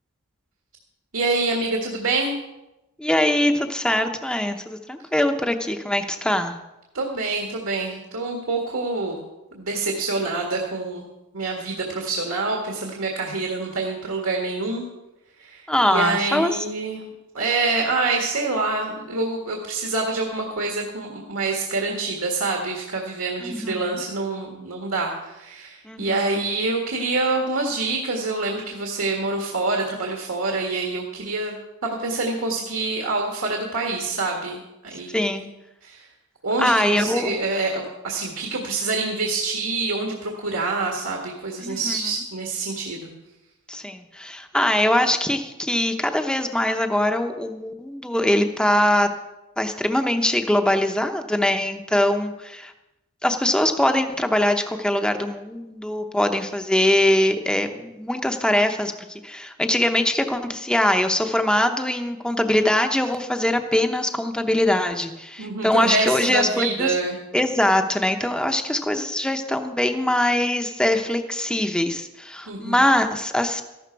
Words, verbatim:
E aí, amiga, tudo bem? E aí, tudo certo, Maia? Tudo tranquilo por aqui, como é que tu tá? Tô bem, tô bem. Tô um pouco decepcionada com minha vida profissional, pensando que minha carreira não tá indo pra lugar nenhum. E Ah, fala assim. aí, é, ai, sei lá, eu, eu precisava de alguma coisa com- mais garantida, sabe? Ficar vivendo de Uhum, freelance não, não dá. E uhum, aí eu queria algumas dicas. Eu lembro que você morou fora, trabalhou fora, e aí eu queria, tava pensando em conseguir algo fora do país, sabe? Aí sim. onde que Ah, você, eu. é, assim, o que que eu precisaria investir, onde procurar, sabe? Coisas Uhum, nesse, nesse sentido. sim. Ah, eu acho que, que cada vez mais agora o, o mundo ele tá, tá extremamente globalizado, né? Então, as pessoas podem trabalhar de qualquer lugar do mundo, podem fazer é, muitas tarefas, porque antigamente o que acontecia? Ah, eu sou formado em contabilidade, eu vou fazer apenas contabilidade. Uhum, Então, pro acho que resto hoje da as coisas. vida. Exato, né? Então, eu acho que as coisas já estão bem mais é, flexíveis. Uhum. Mas, assim.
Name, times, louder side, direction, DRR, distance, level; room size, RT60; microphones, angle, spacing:
voice 1, 1.1-2.3 6.9-9.2 9.6-11.1 11.3-14.8 15.4-17.0 17.3-31.5 31.8-34.6 34.9-35.2 35.8-36.1 36.4-43.1 65.4-67.2 72.4-72.8, right 3 dB, 70° right, 1 dB, 1.8 m, -26 dB
voice 2, 3.0-6.5 15.7-16.5 23.4-24.0 25.8-26.4 35.1-35.5 36.6-37.3 41.6-42.0 43.7-49.1 49.6-52.7 53.2-66.9 67.3-73.6, left 1 dB, 5° left, 6 dB, 0.8 m, -22 dB
14.0 x 12.0 x 4.6 m, 0.97 s
head